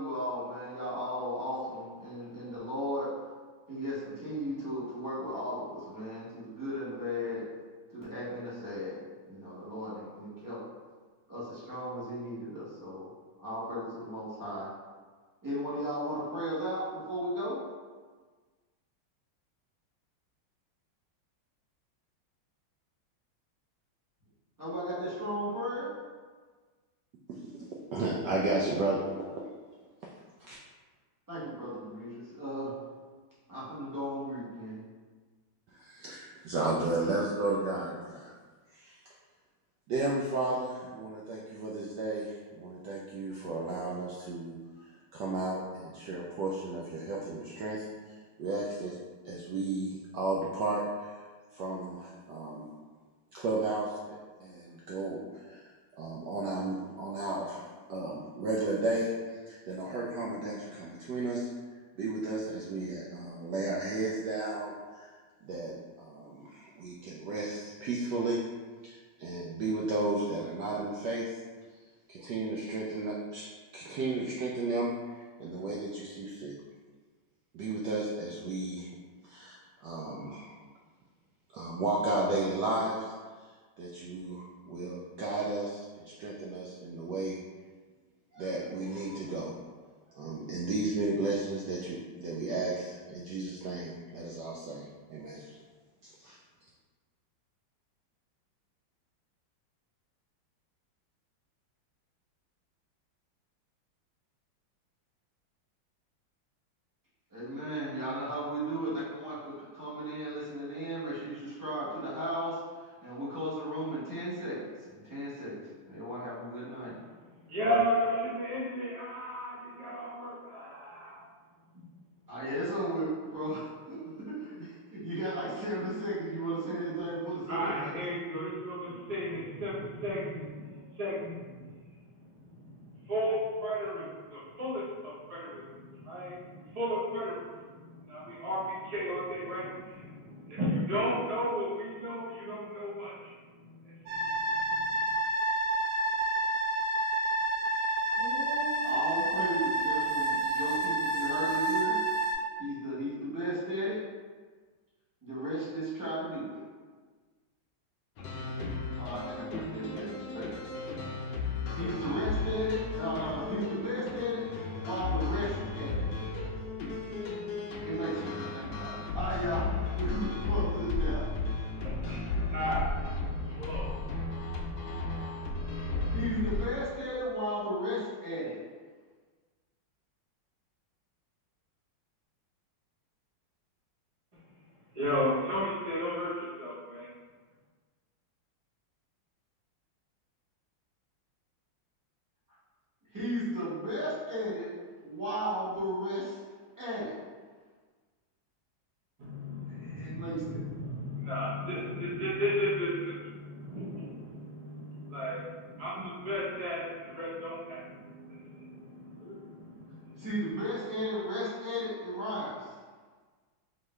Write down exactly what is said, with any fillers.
you all, man. Y'all all awesome in, in the Lord. He has continued to, to work with all of us, man, through the good and the bad, through the happy and the sad. You know, the Lord and kept us as strong as he needed us. So all praise to the Most High. Any one of y'all want to pray us out before we go? Nobody got that strong prayer? I got you, brother. Thank you, Brother Demetrius. Uh, I'm finna go on mute again. It's all good. Let us go to God in prayer. Dear Heavenly Father, we want to thank you for this day. We want to thank you for allowing us to come out and share a portion of your health and your strength. We ask that as we all depart from um, Clubhouse and go um, on our on our um, regular day, that no hurt, harm, or danger come between us. Be with us as we uh, lay our heads down, that um, we can rest peacefully, and be with those that are not in the faith. Continue to strengthen, continue to strengthen them in the way that you see fit. Be with us as we um, um, walk our daily lives, that you will guide us and strengthen us in the way that we need to go. Um, in these many blessings that you that we ask in Jesus' name, let us all say, amen. Amen. Y'all know how we do it. Thank everyone for coming in, listening in. Make sure you subscribe to the house. And we'll close the room in ten seconds. In ten seconds. Everyone have a good night. Yo, don't leave me empty. Ah, just got off work. Ah, ah yeah, it's over with, bro. You got like seventy seconds. You want to say anything before the All right, sacrifice? Here you go. This is what I'm going to say in these seventy seconds. seconds. Full preterists, the fullest of preterists, right? Full of preterists. You know what I mean? R B K all day, right? If you don't know what we know, you don't know much. All praises. That's from Joe Timothy. You heard it here. He's the he's the best at it. The rest just try to do it. Oh, I think I need to get better. He's the rest at it. No, no, no. He's the best at it while the rest at it. It makes sense. All right, y'all. We can close this down. All right. Whoa. He's the best at it while the rest at it. Yo, Tony said, don't hurt yourself, man. He's the best at it while the rest at it. It makes sense. Nah, this, this, this, this, this, listen. Like, I'm the best at it and the rest don't have it. See, the best at it, rest at it, it rhymes.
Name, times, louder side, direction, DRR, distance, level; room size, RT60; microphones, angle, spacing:
voice 1, 0.0-3.1 3.7-7.4 7.9-9.0 9.3-10.6 11.3-13.1 13.4-14.7 15.4-17.6 24.6-25.9 31.3-32.7 33.5-34.8 107.3-112.6 113.0-116.9 122.3-127.9 148.2-152.0 152.6-154.0 155.2-156.6 159.0-160.6 161.7-164.5 164.8-166.0 167.8-171.2 175.5-178.6 193.1-194.7 195.0-196.4 196.8-197.2 199.7-200.9 202.1-202.3 210.2-212.7, equal, 10° right, -10 dB, 1.1 m, -35 dB
voice 2, 27.3-29.0 30.4-30.6 35.7-38.3 38.7-39.0 39.9-44.6 45.1-47.8 48.4-49.0 49.2-51.2 51.5-52.7 53.3-54.0 54.4-55.7 56.0-59.1 59.5-61.5 62.0-65.1 65.4-68.4 68.8-71.4 72.1-73.5 73.7-76.5 77.5-78.9 79.2-80.5 81.5-83.1 83.8-87.4 88.3-89.5 90.1-95.6 96.2-96.4, right 2 dB, 75° right, -4 dB, 1.0 m, -34 dB
voice 3, 117.5-121.2 127.5-131.7 132.4-145.1 171.8-173.2 173.6-174.2 184.9-187.1 199.2-210.3, equal, 40° right, -8 dB, 0.5 m, -35 dB
sound 1, 144.1-152.3, right 2 dB, 90° right, 1.7 m, -29 dB
sound 2, 158.2-176.6, left 3 dB, 75° left, 1.1 m, -34 dB
4.3 x 3.0 x 3.1 m, 1.4 s
omnidirectional pair, 2.2 m